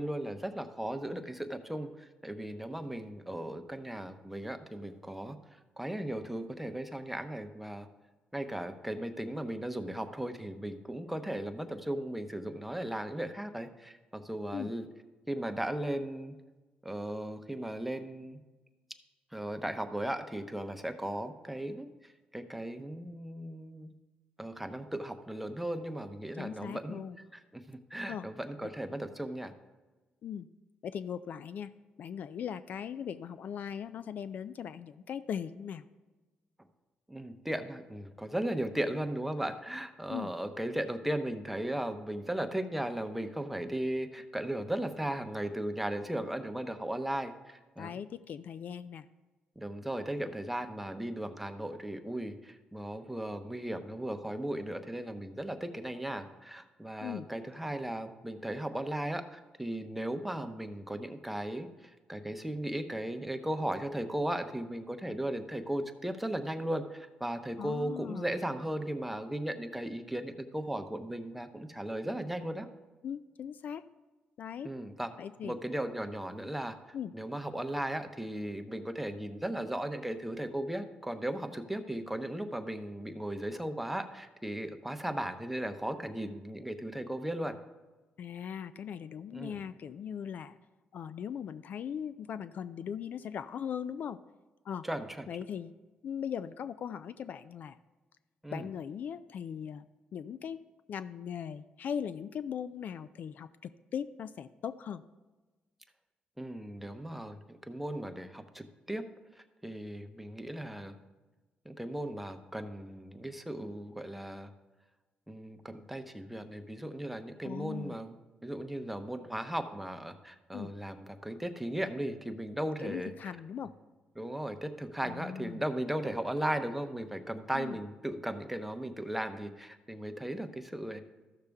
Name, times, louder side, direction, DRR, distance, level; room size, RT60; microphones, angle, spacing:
voice 1, 0.0-7.9 8.3-14.8 15.3-16.3 16.8-18.4 19.3-23.9 24.4-27.0 27.5-29.5 37.1-47.9 49.6-72.7 74.6-75.2 75.4-76.8 77.1-87.6 89.3-89.6 94.8-95.2 98.4-98.6 106.4-109.0 109.4-111.0 111.6-114.5 115.3-118.2 118.4-123.1 124.2-131.0, right 1 dB, 5° right, 7 dB, 0.9 m, -37 dB
voice 2, 26.4-27.2 28.1-28.3 28.6-28.7 30.2-30.5 30.8-31.7 32.0-35.8 40.1-40.3 47.8-49.1 57.0-57.3 67.6-68.3 73.0-73.8 74.4-74.7 75.2-75.6 76.9-77.1 88.2-90.6 90.9-94.2 94.6-94.9 95.3-95.7 96.0-97.8 98.5-99.9 100.1-100.6 100.9-105.0 117.4-118.0 120.5-120.7 122.8-123.7 125.0-125.6 127.5-127.8, left 8 dB, 60° left, 14 dB, 0.4 m, -39 dB
13.5 x 6.6 x 3.5 m, 1.2 s
cardioid pair, 85°, 3 cm